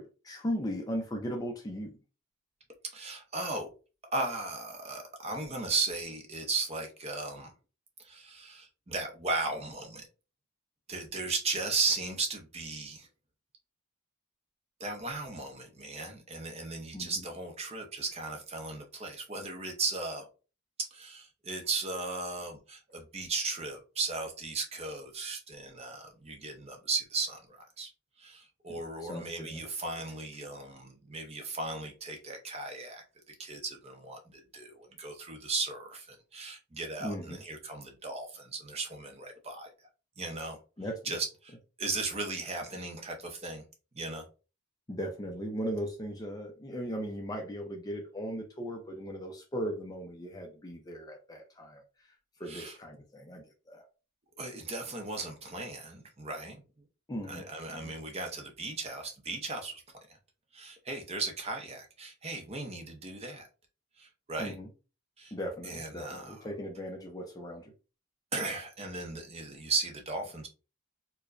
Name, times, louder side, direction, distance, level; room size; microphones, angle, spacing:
voice 1, 0.0-2.0 16.9-17.1 29.1-29.6 37.0-37.4 40.8-41.1 44.9-51.8 52.4-53.8 57.1-57.9 64.4-64.7 65.3-67.7, equal, 15° left, 0.4 m, -38 dB
voice 2, 2.9-3.7 4.0-7.5 8.0-10.1 10.9-13.1 14.8-20.3 20.9-27.9 28.2-39.7 40.2-40.6 41.0-43.7 43.9-44.3 52.4-52.8 54.4-56.6 57.3-59.7 60.1-60.2 60.5-63.5 64.0-64.6 65.2-65.3 65.6-66.5 68.3-70.5, right 3 dB, 25° right, 0.6 m, -36 dB
4.6 x 2.1 x 2.5 m
head